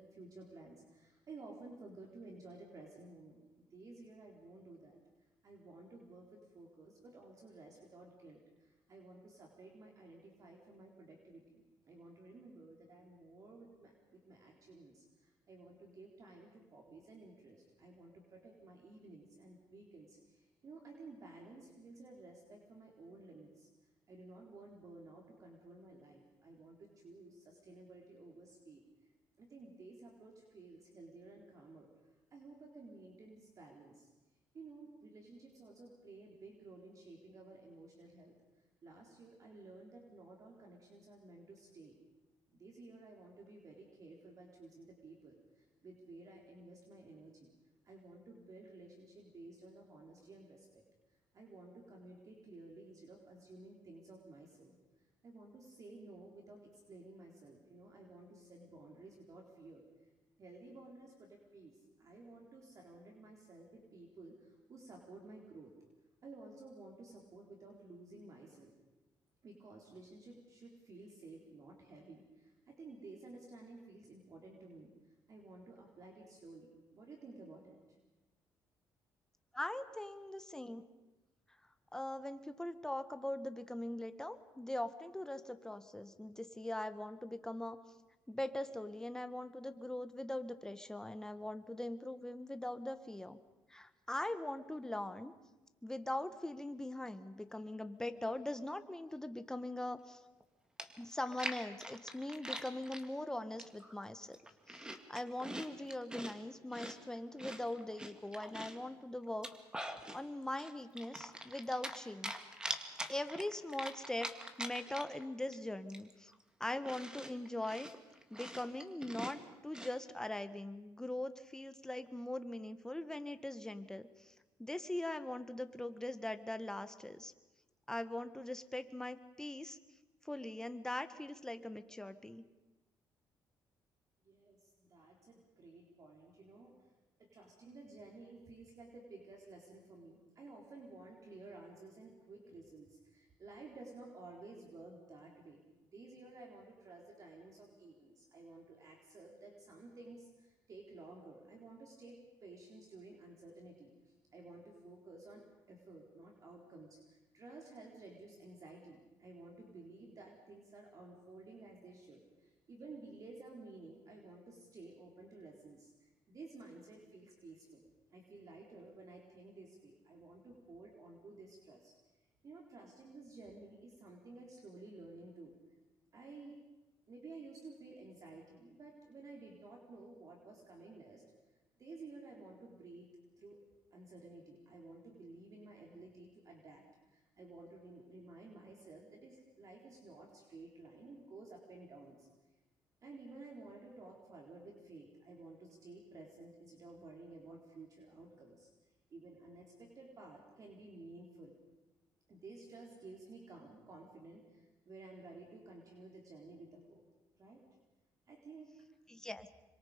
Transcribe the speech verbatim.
future plans. I often forget to enjoy the present moment. This year I won't do that. I want to work with focus but also rest without guilt. I want to separate my identity from my productivity. I want to remember that I am more with my, with my achievements. I want to give time to hobbies and interests. I want to protect my evenings and weekends. You know, I think balance feels like respect for my own limits. I do not want burnout to control my life. I want to choose sustainability over speed. I think this approach feels healthier and calmer. I hope I can maintain this balance. You know, relationships also play a big role in shaping our emotional health. Last year, I learned that not all connections are meant to stay. This year, I want to be very careful when choosing the people with where I invest my energy. I want to build relationship based on the honesty and respect. I want to communicate clearly instead of assuming things of myself. I want to say no without explaining myself. You know, I want to set boundaries without fear. Healthy boundaries protect peace. I want to surround myself with people who support my growth. I also want to support without losing myself because relationship should feel safe, not heavy. I think this understanding feels important to me. I want to apply it slowly. What do you think about it? I think the same. Uh, when people talk about the becoming later, they often to rush the process. This year, I want to become a better slowly, and I want to the growth without the pressure, and I want to the improve him without the fear. I want to learn without feeling behind. Becoming a better does not mean to the becoming a someone else. It's me becoming a more honest with myself. I want to reorganize my strength without the ego, and I want to the work on my weakness without shame. Every small step matter in this journey. I want to enjoy becoming, not to just arriving. Growth feels like more meaningful when it is gentle. This year I want to the progress that the last is. I want to respect my peace fully, and that feels like a maturity. Yes, that's a great point. You know, uh, trusting the journey feels like the biggest lesson for me. I often want clear answers and quick results. Life does not always work that way. This year, I want to trust the timings of events. I want to accept that some things take longer. I want to stay patient during uncertainty. I want to focus on effort, not outcomes. Trust helps reduce anxiety. I want to believe that things are unfolding as they should. Even delays have meaning. I want to stay open to lessons. This mindset feels peaceful. I feel lighter when I think this way. I want to hold on to this trust. You know, trusting this journey is something I'm slowly learning to. I maybe I used to feel anxiety, but when I did not know what was coming next, this year I want to breathe through uncertainty. I want to believe in my ability to adapt. I want to rem- remind myself that is, life is not straight line; it goes up and downs. And even I wanted to talk forward with faith. I want to stay present instead of worrying about future outcomes. Even unexpected path can be meaningful. This just gives me calm, confident, where I'm ready to continue the journey with the hope. Right? I think Yes.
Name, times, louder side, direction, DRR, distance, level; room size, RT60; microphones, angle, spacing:
voice 1, 0.0-3.4 3.7-5.0 5.4-6.3 6.5-23.7 24.1-28.8 29.4-31.9 32.3-34.1 34.5-38.3 38.8-42.0 42.5-47.5 47.8-50.8 51.3-54.7 55.2-56.6 56.9-59.8 60.4-65.7 66.2-68.7 69.4-74.9 75.3-77.8 134.2-136.7 137.2-155.4 155.7-167.8 168.1-172.0 172.4-175.5 176.1-176.6 177.1-181.2 181.8-183.1 183.4-183.6 183.9-192.3 193.0-198.7 199.1-201.6 202.3-207.0 207.4-207.6 208.3-208.7 209.1-209.2, right 3 dB, 45° right, 0 dB, 4.0 m, -54 dB
voice 2, 79.5-80.8 81.9-87.8 88.3-93.4 93.7-95.3 95.8-100.2 101.0-104.4 104.7-109.5 110.1-112.3 113.1-114.3 114.6-116.3 116.6-117.9 118.3-124.3 124.6-127.3 127.9-129.8 130.2-132.4 209.1-209.5, left 1 dB, 10° left, 9 dB, 1.5 m, -41 dB
Chewing mastication, 100.4-100.5 100.8-103.1 103.6-103.9 104.3-106.3 106.7-108.8 109.3-110.2 110.6-112.0 112.2-115.2 115.5-115.6 115.9-119.9, right 1 dB, 10° right, 2.2 m, -44 dB
27.0 x 24.5 x 5.2 m, 1.1 s
cardioid pair, 100°, 8 cm